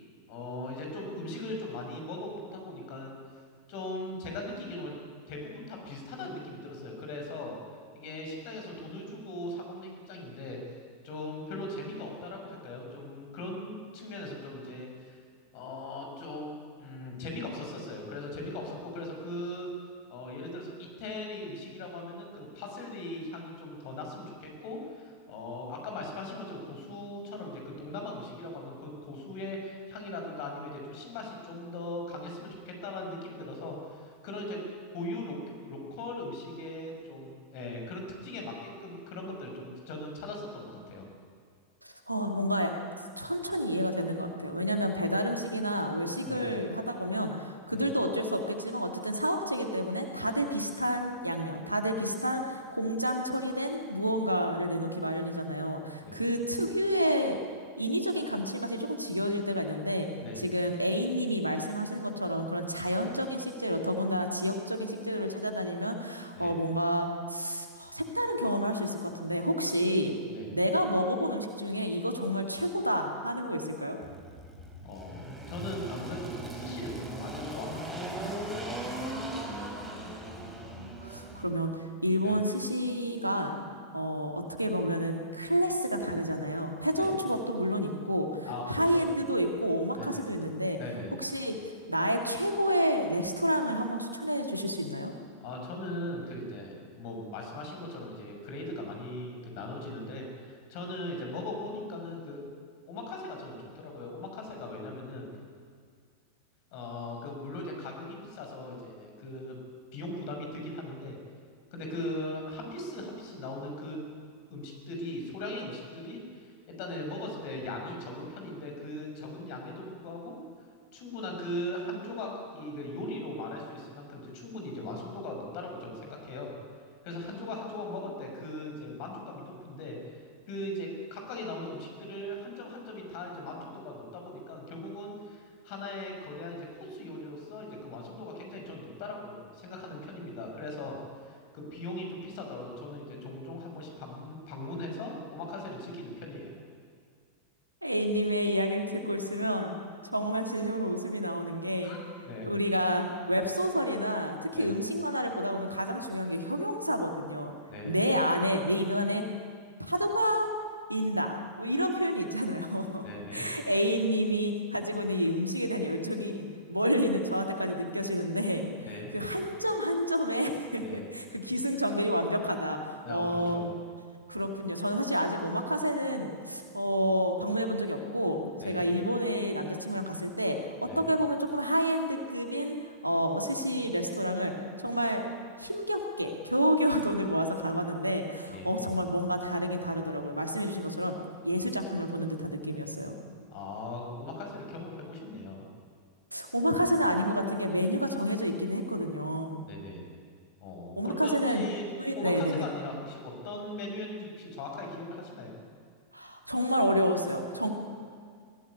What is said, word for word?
어 이제 좀 음식을 좀 많이 먹어 보다 보니까 좀 제가 느끼기로는 대부분 다 비슷하다는 느낌이 들었어요. 그래서 이게 식당에서 돈을 주고 사 먹는 입장인데 좀 별로 재미가 없다라고 할까요? 좀 그런 측면에서 좀 이제 어 좀 음 재미가 없었었어요. 그래서 재미가 없었고 그래서 그 어 예를 들어서 이태리 음식이라고 하면은 그 파슬리 향이 좀 더 났으면 좋겠고 어 아까 말씀하신 것처럼 고수처럼 이제 그 동남아 음식이라고 하면 그 고수의 향이라든가 아니면 이제 좀 신맛이 좀 더 강했으면 좋겠다라는 느낌이 들어서 그런 이제 고유 로 로컬 음식의 좀 예 그런 특징에 맞게끔 그런 것들을 좀 저는 찾았었던 것 같아요. 어 뭔가 천천히 이해가 되는 것 같아요. 왜냐면 배달 음식이나 외식을 네. 하다 보면 그들도 어쩔 수 없겠지만 어쨌든 사업체이기 때문에 다들 비슷한 양, 다들 비슷한 공장 처리된 무언가를 이렇게 말하잖아요. 그 특유의 인위적인 감시감이 좀 지겨울 때가 있는데 네. 지금 A님이 말씀하신 것처럼 그런 자연적인 식재료, 더군다나 지역적인 식재료를 찾아다니면 네. 어, 뭔가 색다른 경험을 할 수 있을 것 같은데 혹시 네. 내가 먹어본 음식 중에 이거 정말 최고다 하는 거 있을까요? 어, 저는 아무래도 김치를 많이 좋아해요. 그러면 일본 네. 스시가 어, 어떻게 보면 클래스가 다르잖아요. 회전초도 물론 있고 아, 하이엔드도 있고 오마카세도 있는데 네. 혹시 나의 최고의 레스토랑을 한번 추천해 주실 수 있나요? 아 저는 그 이제 뭐 말씀하신 것처럼 이제 그레이드가 많이 그 나눠지는데 저는 이제 먹어보니까는 그 오마카세가 저는 좋더라고요. 오마카세가 왜냐면은 어 그 물론 이제 가격이 비싸서 이제 그 비용 부담이 들긴 하는데 근데 그 한 피스 한 피스 나오는 그 음식들이 소량의 음식들이 일단은 먹었을 때 양이 적은 편인데 그 적은 양에도 불구하고 충분한 그 한 조각이 그 요리로 말할 수 있을 만큼 이제 충분히 이제 완성도가 높다라고 저는 생각해요. 그래서 한 조각 한 조각 먹을 때 그 이제 만족감이 높은데 그 이제 각각에 나오는 음식들을 한 점 한 점이 다 이제 만족도가 높다 보니까 결국은 하나의 거대한 이제 코스 요리로서 이제 그 완성도가 굉장히 좀 높다라고 생각하는 편입니다. 그래서 그 비용이 좀 비싸더라도 저는 이제 종종 한 번씩 방, 방문해서 오마카세를 즐기는 편이에요. A님의 이야기를 듣고 있으면 정말 재밌는 모습이 나오는 게 네. 우리가 웹소설이나 네. 음식 하나를 보면 가장 중요한 게 형용사거든요. 네. 내 안에, 내 인간에 파도가 있다. 이런 표현이 있잖아요. 네. A님이 같이 우리 음식에 대한 열정이 멀리 저한테까지 느껴지는데 네. 그 한 점 한 점에 네. 기승전결이 완벽하다. 네, 어, 그렇군요. 저는 사실 아직 오마카세는 어, 방문해본 적이 없고 네. 제가 일본에 남자친구랑 갔을 때 어떤 걸 보면 좀 하이엔드급인 어, 스시 레스토랑을 정말 힘겹게 겨우겨우 모아서 담았는데 네. 어, 정말 뭔가 다르게 다르더라고요. 말씀해 주신 것처럼 예술작품을 보는 듯한 느낌이었어요. 아, 오마카세를 경험해보고 싶네요. 오마카세는 아닌 것 같아요. 메뉴가 정해져 있긴 했거든요. 네네. 어, 오마카세는 혹시 오마카세가 아니라 혹시 어떤 메뉴인지 혹시 정확하게 기억을 하시나요? 정말 어려웠어요. 정...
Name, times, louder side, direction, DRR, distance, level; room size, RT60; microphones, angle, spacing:
voice 1, 0.3-3.2 3.7-5.0 5.3-7.6 7.9-10.6 11.0-14.9 15.5-19.7 20.1-34.6 34.9-35.4 35.6-41.0 46.2-46.5 47.7-47.9 56.0-56.2 60.2-60.4 66.3-66.5 70.3-70.5 74.8-78.3 82.2-82.4 86.9-87.2 88.4-89.0 89.9-90.2 90.8-91.1 95.4-102.4 102.9-105.3 106.7-109.6 109.9-111.2 111.7-114.0 114.5-120.4 120.9-126.5 127.0-130.0 130.5-141.0 141.3-146.5 151.8-152.5 154.5-154.7 157.7-157.9 163.0-163.5 168.8-169.1 170.8-171.0 173.0-173.7 178.6-178.9 180.8-181.1 188.5-188.7 193.5-195.6 199.6-200.0 200.6-201.8 202.1-205.5, left 1 dB, 45° left, 2 dB, 6.3 m, -39 dB
voice 2, 41.8-42.7 43.2-57.4 57.8-60.1 60.4-70.1 70.5-74.0 81.0-81.7 82.0-83.6 83.9-90.8 91.2-91.6 91.9-95.1 147.8-149.8 150.1-152.0 152.4-157.5 157.8-159.2 159.8-160.5 160.9-163.0 163.3-166.4 166.7-168.7 169.1-173.7 174.3-182.8 183.0-184.5 184.8-185.3 185.6-191.2 191.4-193.2 196.3-199.6 201.0-201.7 202.0-202.7 206.1-207.7, equal, 85° right, 4 dB, 2.4 m, -29 dB
Engine, 74.0-81.4, right 1 dB, 5° right, 4.7 m, -38 dB
22.5 x 16.0 x 9.8 m, 2.1 s
figure-of-eight pair, 90°, 0 cm